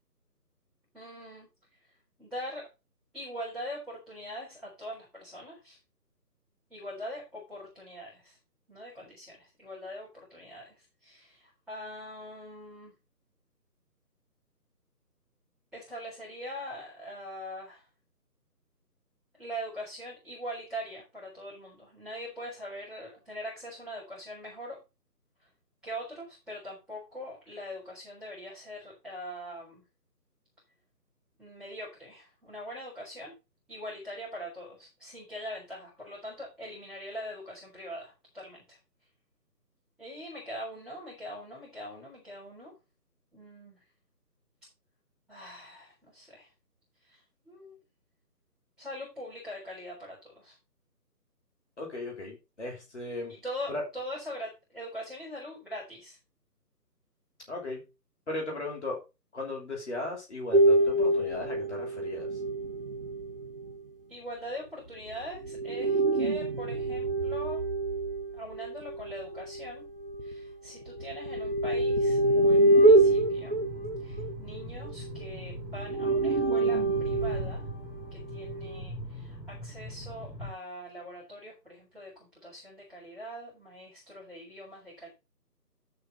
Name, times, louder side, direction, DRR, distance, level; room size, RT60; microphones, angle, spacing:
voice 1, 0.9-1.5 2.2-2.7 3.1-5.8 6.7-8.4 8.7-10.7 11.0-12.9 15.7-17.8 19.3-24.8 25.8-29.8 31.4-33.3 33.7-38.8 40.0-42.7 43.3-43.8 45.3-46.5 47.0-47.8 48.8-50.6 53.4-56.2 64.1-67.6 68.3-69.9 70.2-73.6 74.0-77.6 78.1-85.1, equal, ahead, -12 dB, 4.0 m, -42 dB
voice 2, 51.8-53.3 53.7-53.8 57.5-57.8 58.3-59.0 59.3-62.3, left 2 dB, 45° left, 0 dB, 6.2 m, -36 dB
sound 1, 60.5-63.7 65.4-70.5 70.9-75.4 75.8-77.6 78.3-78.8, right 2 dB, 35° right, 0.7 m, -26 dB
sound 2, 72.8-80.5, equal, 90° left, 2.7 m, -41 dB
11.5 x 6.8 x 4.1 m, 0.27 s
figure-of-eight pair, 155°, 49 cm